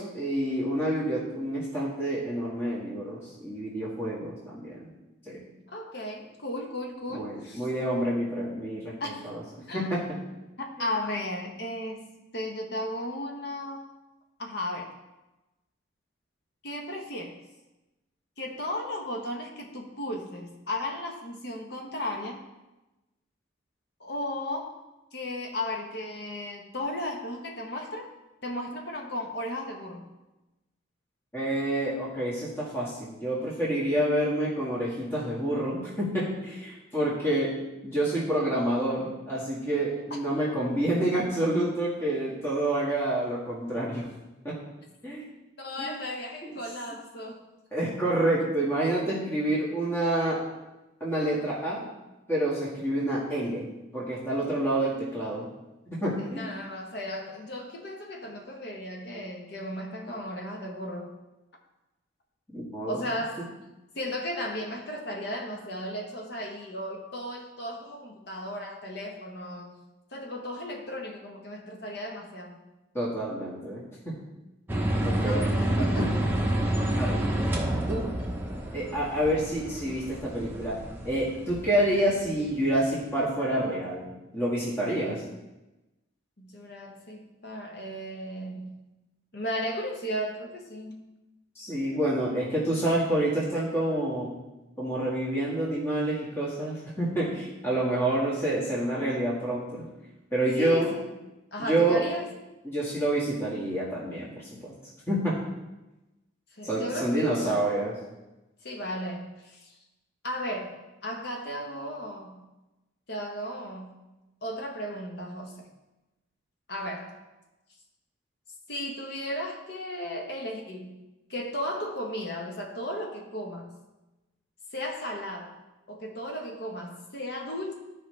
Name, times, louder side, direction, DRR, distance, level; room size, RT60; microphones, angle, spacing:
voice 1, 0.0-4.9 5.3-5.4 7.1-8.9 9.2-9.4 9.7-10.2 31.3-44.1 44.4-44.6 45.0-45.3 45.8-45.9 46.4-46.5 47.7-50.4 51.0-51.8 52.3-53.7 53.9-55.5 55.9-56.5 62.5-63.0 72.9-74.2 75.0-75.4 76.0-76.1 77.0-77.2 77.9-78.1 78.7-80.8 81.0-85.2 91.6-94.3 94.8-99.8 100.3-100.9 101.6-102.1 102.6-104.3 104.6-104.7 105.1-105.4 106.6-107.9, right 1 dB, 10° left, -7 dB, 1.7 m, -28 dB
voice 2, 5.3-7.7 9.0-9.3 9.6-10.0 10.6-13.8 14.4-14.9 16.6-17.4 18.4-22.4 24.0-24.8 25.1-28.1 28.4-30.1 40.1-40.2 45.6-47.5 56.2-61.1 62.9-63.5 64.0-69.7 70.1-72.6 75.2-76.2 86.4-88.7 89.3-91.1 100.6-101.1 101.5-102.3 106.5-107.6 108.6-109.7 110.2-112.4 113.1-113.9 114.4-115.7 116.7-117.2 118.7-121.0 121.3-123.7 124.7-125.6 125.9-127.7, left 1 dB, 55° left, 1 dB, 1.0 m, -35 dB
sound 1, 74.7-82.7, right 1 dB, 10° right, 0.9 m, -29 dB
12.5 x 4.9 x 3.3 m, 1.0 s
head